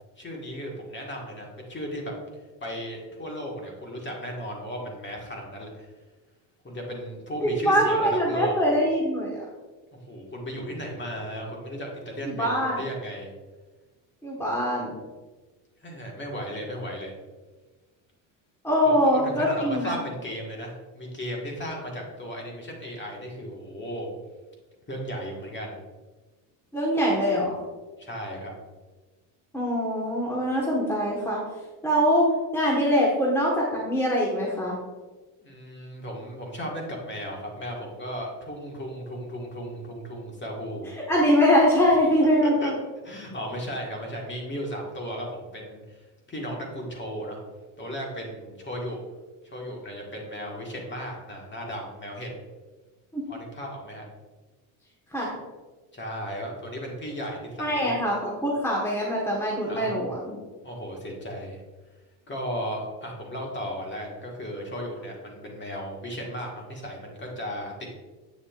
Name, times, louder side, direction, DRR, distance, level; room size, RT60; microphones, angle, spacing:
voice 1, 0.2-2.1 2.6-5.9 6.6-8.6 9.9-13.3 15.8-17.1 18.9-24.1 24.9-25.8 28.0-28.5 35.4-40.9 42.4-42.7 43.0-46.0 46.3-47.4 47.8-49.0 49.4-52.3 53.3-54.0 55.9-57.9 59.7-60.1 60.6-61.6 62.3-67.9, equal, 25° left, -1 dB, 1.7 m, -35 dB
voice 2, 7.4-9.4 12.2-12.8 14.2-14.9 18.6-20.0 26.7-27.5 29.5-31.4 31.8-32.3 32.5-34.8 41.1-42.7 53.1-53.2 55.1-55.4 57.6-60.4, equal, 5° left, -4 dB, 1.4 m, -23 dB
7.8 x 6.3 x 2.5 m, 1.3 s
supercardioid pair, 100°, 47 cm